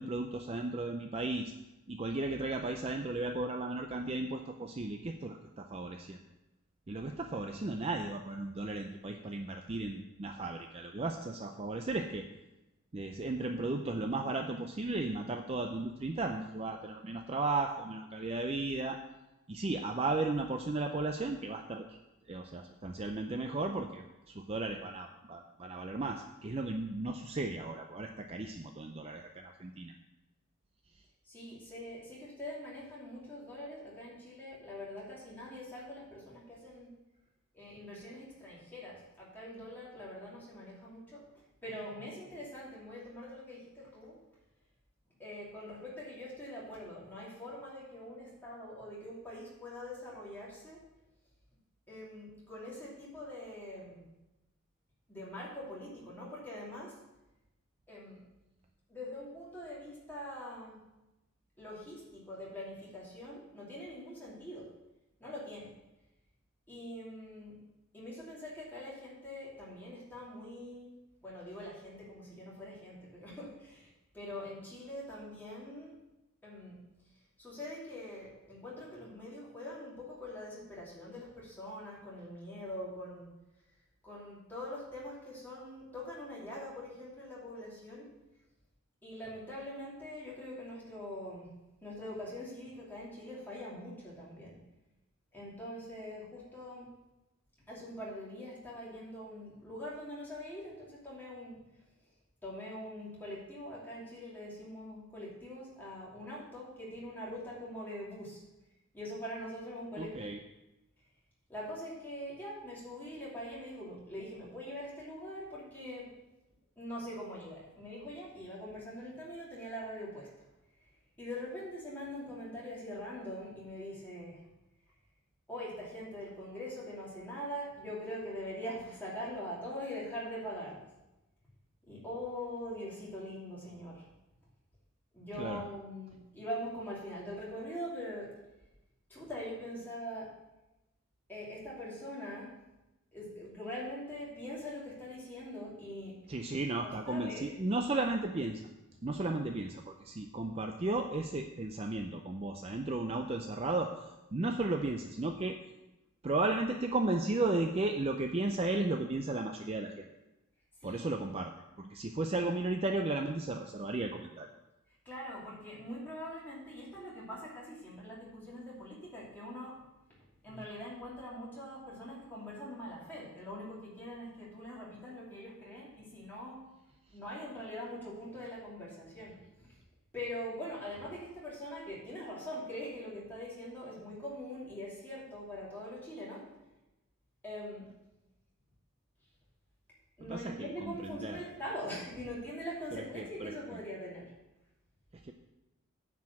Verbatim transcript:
productos adentro de mi país y cualquiera que traiga país adentro le voy a cobrar la menor cantidad de impuestos posible, ¿qué esto es lo que está favoreciendo? Y lo que está favoreciendo, nadie va a poner un dólar en tu país para invertir en una fábrica. Lo que vas a favorecer es que entren productos lo más barato posible y matar toda tu industria interna. Entonces vas a tener menos trabajo, menos calidad de vida. Y sí, va a haber una porción de la población que va a estar eh, o sea, sustancialmente mejor porque sus dólares van a, van, van a valer más. Que es lo que no sucede ahora, porque ahora está carísimo todo en dólares acá en Argentina. Sí, sé, sé que ustedes manejan muchos dólares. Acá en Chile, la verdad, casi nadie, salvo las personas que hacen eh, inversiones extranjeras. Acá el dólar, la verdad, no se maneja mucho. Pero me es interesante, me voy a tomar de lo que dijiste tú, eh, con respecto a que yo estoy de acuerdo. No hay forma de que un estado o de que un país pueda desarrollarse eh, con ese tipo de, de marco político, ¿no? Porque además, eh, desde un punto de vista logístico, de planificación, no tiene ningún sentido, no lo tiene. Y, y me hizo pensar que acá la gente también está muy, bueno, digo la gente como si yo no fuera gente, pero, pero en Chile también um, sucede que encuentro que los medios juegan un poco con la desesperación de las personas, con el miedo, con, con todos los temas que son, tocan una llaga, por ejemplo, en la población. Y lamentablemente yo creo que nuestro, nuestra educación cívica acá en Chile falla mucho también. Entonces, justo hace un par de días estaba yendo a un lugar donde no sabía ir, entonces tomé un, tomé un colectivo. Acá en Chile le decimos colectivos a un auto que tiene una ruta como de bus. Y eso para nosotros es un colectivo. Okay. La cosa es que ya me subí, le pagué, me dijo, le dije, ¿me puedo llevar a este lugar? Porque no sé cómo llegar. Me dijo ya, iba conversando en el camino, tenía la radio puesta. Y de repente se manda un comentario así random y me dice, oye, esta gente del Congreso que no hace nada, yo creo que deberías sacarlos a todos y dejar de pagarlos. Y, oh, Diosito lindo, señor. Yo, claro. Íbamos como al final del recorrido, pero, chuta, yo pensaba, eh, esta persona realmente piensa lo que está diciendo y... Sí, sí, no, está convencido. No solamente piensa, no solamente piensa, porque si compartió ese pensamiento con vos adentro de un auto encerrado, no solo lo piensa, sino que probablemente esté convencido de que lo que piensa él es lo que piensa la mayoría de la gente. Por eso lo comparte, porque si fuese algo minoritario claramente se reservaría el comentario. Claro, porque muy probablemente, y esto es lo que pasa casi siempre en las discusiones de política, que uno en realidad encuentra muchas personas que conversan de mala fe, que lo único que quieren es que tú les repitas lo que ellos creen y si no, no hay en realidad mucho punto de la conversación. Pero bueno, además de que esta persona, que tienes razón, cree que lo que está diciendo es muy común y es cierto para todos los chilenos, eh, no entiende cómo funciona el Estado y no entiende las consecuencias que eso podría tener. Es que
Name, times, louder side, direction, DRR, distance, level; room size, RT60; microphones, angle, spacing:
voice 1, 0.0-1.5 1.9-6.2 6.9-12.2 12.9-19.0 19.5-22.0 22.3-29.9 110.0-110.4 135.4-135.6 146.3-148.7 149.0-153.9 154.3-155.6 156.2-160.1 160.8-161.5 161.8-164.5 190.3-191.4 192.9-193.8 195.2-195.3, right 2 dB, 25° right, 4 dB, 0.4 m, -35 dB
voice 2, 31.2-36.9 37.5-41.3 41.6-44.1 45.2-50.8 51.9-54.1 55.1-56.9 57.9-58.2 58.9-60.8 61.6-64.7 65.2-65.8 66.7-67.6 67.9-70.9 71.2-75.9 76.4-76.8 77.4-83.3 84.0-88.1 89.0-91.5 91.8-94.6 95.3-96.9 97.7-101.6 102.4-108.4 108.9-110.3 111.5-116.1 116.8-120.3 121.2-124.4 125.5-130.8 131.9-134.0 135.1-138.3 139.1-140.3 141.3-142.5 143.1-146.2 146.8-147.5 160.8-161.1 165.0-169.8 170.4-176.7 177.1-179.8 180.1-186.4 187.4-187.9 190.2-194.3, equal, 10° left, -7 dB, 2.9 m, -43 dB
9.5 x 4.9 x 7.2 m, 0.96 s
head